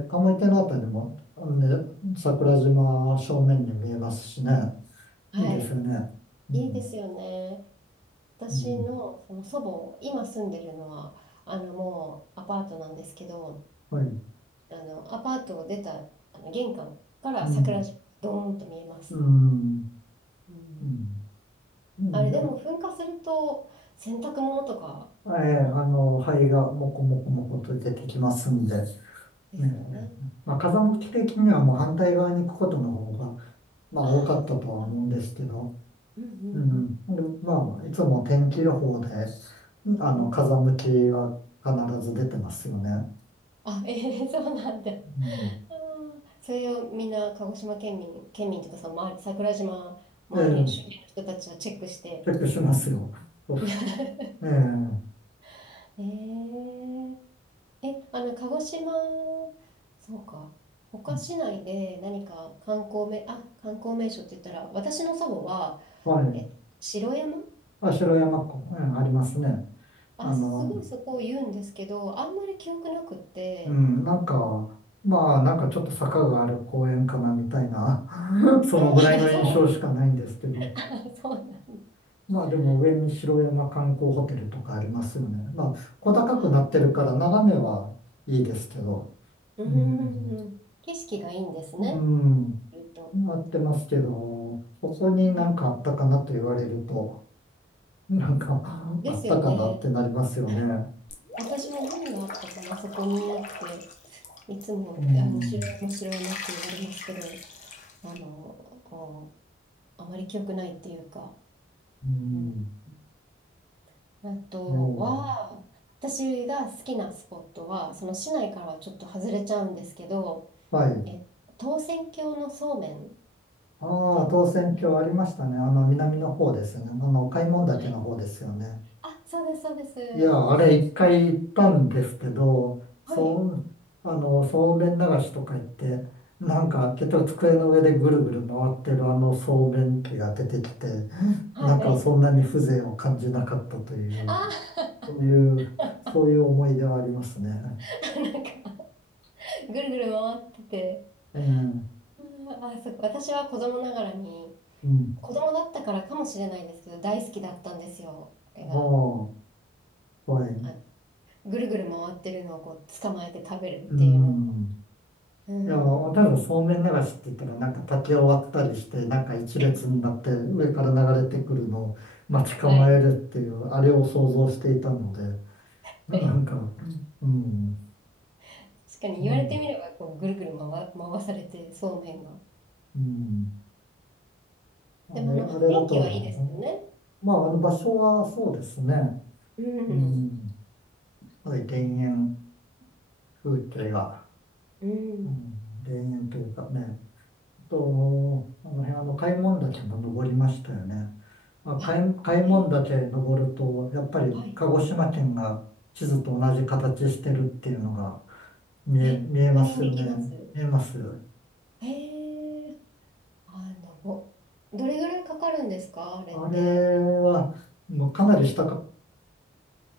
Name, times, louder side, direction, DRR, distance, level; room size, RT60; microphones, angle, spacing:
voice 1, 0.0-4.7 5.4-6.0 6.5-6.8 8.5-8.8 13.9-14.2 17.4-17.7 19.1-19.8 20.8-21.2 22.0-22.4 25.2-29.2 29.6-30.0 30.5-33.3 33.9-35.7 36.5-39.6 39.8-41.3 41.6-43.0 45.1-45.5 50.3-50.7 52.3-53.2 53.5-53.6 54.4-55.0 61.1-61.2 66.0-66.4 67.8-69.6 70.2-70.7 73.6-74.6 75.0-80.6 82.3-87.9 88.3-89.0 89.6-90.3 91.8-92.5 93.1-94.5 94.8-97.2 98.1-99.0 99.3-100.9 105.0-105.6 112.0-112.6 114.7-115.1 120.7-121.0 123.8-128.8 130.1-132.7 133.2-133.6 134.0-136.0 136.4-144.3 145.1-145.7 146.1-147.7 151.3-151.8 154.8-155.1 158.6-159.3 160.3-160.7 163.9-164.7 165.6-175.3 176.1-177.7 179.2-179.5 182.9-183.5 185.1-186.6 187.2-189.1 189.9-190.5 191.4-192.3 193.4-194.2 195.2-196.9 197.7-201.1 201.6-205.6 206.0-208.5 208.9-210.2 210.5-211.1 216.3-217.4 217.9-218.7, equal, 80° left, 0 dB, 1.5 m, -23 dB
voice 2, 5.3-5.7 6.5-7.6 8.4-13.6 14.7-16.1 16.3-16.9 17.2-17.9 18.2-19.1 20.5-21.0 22.1-25.1 25.6-25.7 29.5-30.1 34.0-34.4 34.8-34.9 36.2-36.9 37.7-37.9 40.1-40.3 43.6-49.9 50.3-50.8 51.2-52.2 53.6-54.3 55.4-57.2 57.8-59.5 60.1-60.5 60.9-66.1 66.3-66.4 66.8-67.5 70.2-73.8 78.8-79.6 80.5-81.8 86.3-86.5 89.6-90.5 90.9-92.0 92.7-93.1 95.2-95.8 99.0-99.8 100.5-100.6 101.4-103.8 104.1-104.2 104.5-107.7 108.0-109.3 110.0-111.3 112.3-112.5 112.9-113.0 114.2-115.6 116.0-120.4 121.1-121.2 121.6-123.1 124.1-124.3 127.8-127.9 129.0-130.3 133.1-133.4 141.6-142.0 144.1-145.1 145.8-146.1 147.8-148.7 149.4-150.4 150.7-151.0 151.4-151.6 152.2-154.5 155.2-158.3 158.5-158.9 160.6-160.8 161.4-164.4 165.5-166.1 172.6-173.0 175.8-176.4 178.4-178.7 179.0-182.4 185.1-186.9 189.6-190.2 191.7-191.9 194.8-195.4 201.8-201.9 202.5-202.7 204.3-204.5 209.0-209.2 209.5-210.5 211.8-212.7 213.5-214.2 214.7-216.8, right 2 dB, 25° right, -1 dB, 0.9 m, -32 dB
Drip, 101.1-104.6 105.0-108.2, left 3 dB, 40° left, 0.6 m, -39 dB
4.9 x 3.0 x 2.7 m, 0.43 s
head